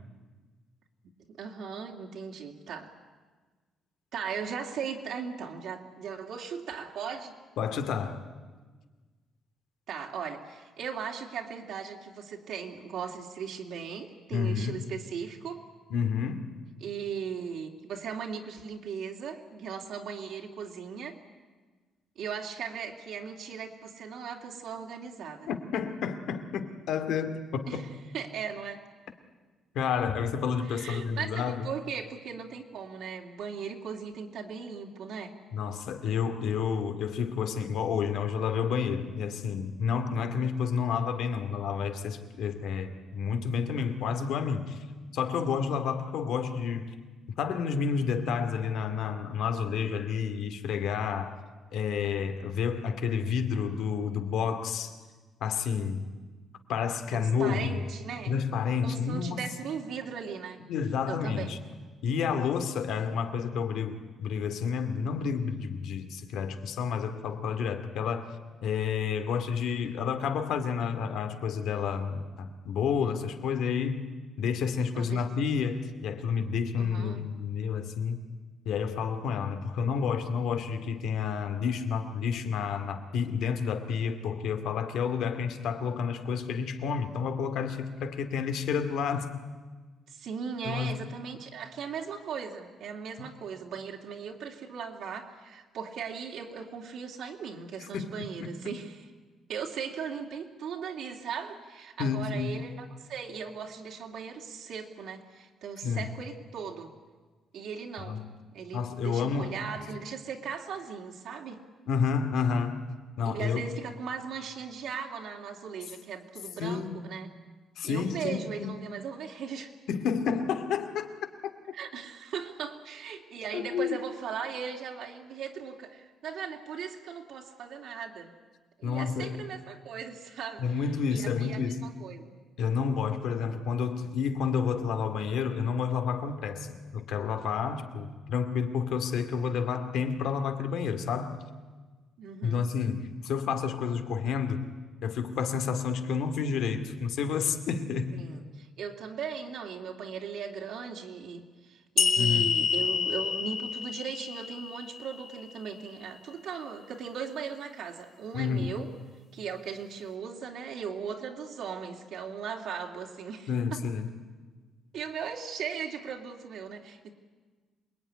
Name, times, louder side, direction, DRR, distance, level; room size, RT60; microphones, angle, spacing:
voice 1, 1.3-2.9 4.1-7.4 9.9-15.7 16.8-21.2 22.2-25.5 27.7-27.9 28.1-28.8 30.7-35.3 57.1-58.3 58.8-60.6 61.1-61.6 74.9-75.2 76.8-77.2 90.1-99.1 99.5-106.9 107.5-108.2 108.5-111.6 113.2-117.3 117.8-119.7 121.7-128.3 128.8-130.8 131.1-132.4 142.2-142.7 148.1-158.9 159.3-163.8 164.9-167.1, right 6 dB, 65° right, 0 dB, 2.7 m, -38 dB
voice 2, 7.6-8.3 14.3-14.9 15.9-16.5 25.5-27.8 29.7-31.7 35.5-44.8 45.1-46.9 47.3-51.4 51.7-55.0 55.4-56.1 56.7-57.8 58.3-59.4 60.7-61.6 62.0-68.4 68.6-74.1 74.4-78.2 78.7-89.4 90.7-91.0 97.8-98.3 102.0-102.6 105.8-106.0 108.1-108.3 108.7-109.6 111.9-112.9 113.2-113.6 116.6-117.0 117.8-118.8 119.9-121.1 121.4-121.6 123.5-124.0 128.8-129.4 130.6-131.8 132.6-141.4 142.4-144.7 145.0-148.2 152.2-152.5 158.3-158.8 163.5-164.1, left 6 dB, 75° left, 8 dB, 2.3 m, -30 dB
Tingsha Cymbal, 152.0-155.3, left 6 dB, 40° left, 1.5 m, -28 dB
27.0 x 21.5 x 9.9 m, 1.4 s
cardioid pair, 155°, 0 cm